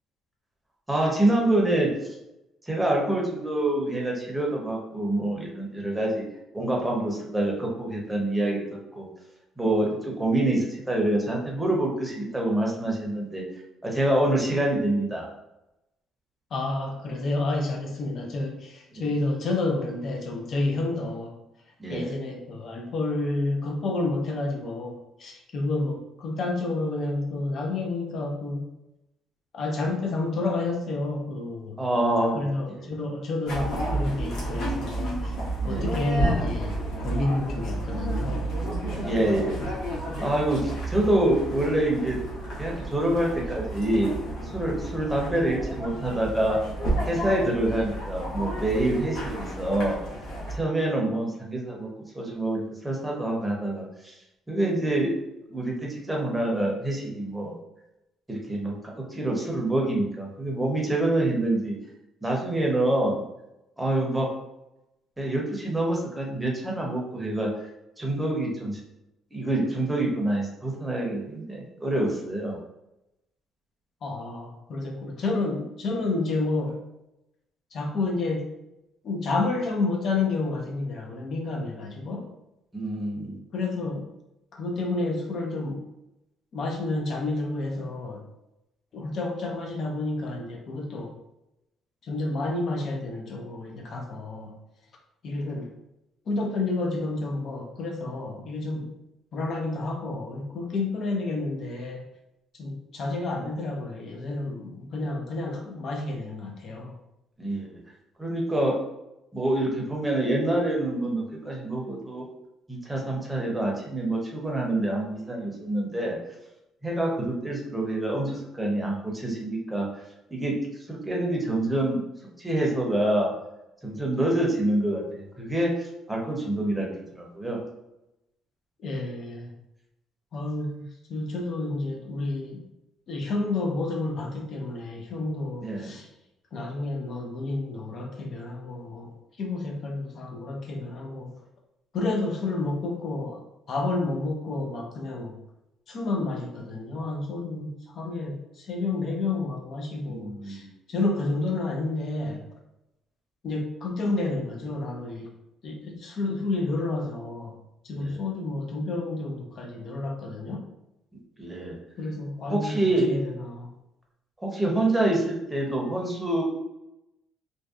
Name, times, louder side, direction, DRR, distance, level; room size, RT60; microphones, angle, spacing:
voice 1, 0.9-1.9 2.7-6.2 6.5-9.1 9.6-13.4 13.8-15.3 18.9-19.1 21.8-22.1 31.8-32.9 35.6-35.9 38.9-39.5 40.2-42.2 42.6-44.1 44.5-46.6 47.1-50.0 50.5-51.9 52.1-54.2 54.5-55.1 55.5-57.6 58.3-61.7 62.2-63.2 63.8-64.3 65.2-67.5 68.0-68.8 69.3-72.6 82.7-83.4 107.4-107.8 108.2-108.8 109.3-112.2 112.7-116.2 116.8-119.9 120.3-120.5 120.9-122.0 122.4-123.3 123.8-125.7 126.1-126.9 127.2-127.6 135.6-135.9 150.1-150.7 157.9-158.2 161.4-161.8 162.5-163.1 164.4-166.4, right 1 dB, 10° right, -2 dB, 0.7 m, -26 dB
voice 2, 16.5-21.3 21.9-28.7 29.5-31.8 32.3-35.4 35.6-38.6 74.0-76.8 77.7-78.5 79.0-82.3 83.5-84.1 84.5-85.8 86.5-88.2 88.9-91.2 92.0-94.5 95.2-95.7 96.3-98.9 99.3-102.0 102.5-106.9 128.8-129.5 130.3-132.6 133.1-136.1 136.5-141.3 141.9-143.4 143.7-145.4 145.9-152.4 153.4-155.3 155.6-157.6 157.8-160.6 162.0-163.7, left 2 dB, 55° left, 1 dB, 0.4 m, -30 dB
sound 1, 33.5-50.6, right 1 dB, 75° left, 0.9 m, -31 dB
2.6 x 2.1 x 2.4 m, 0.90 s
cardioid pair, 100°, 0 cm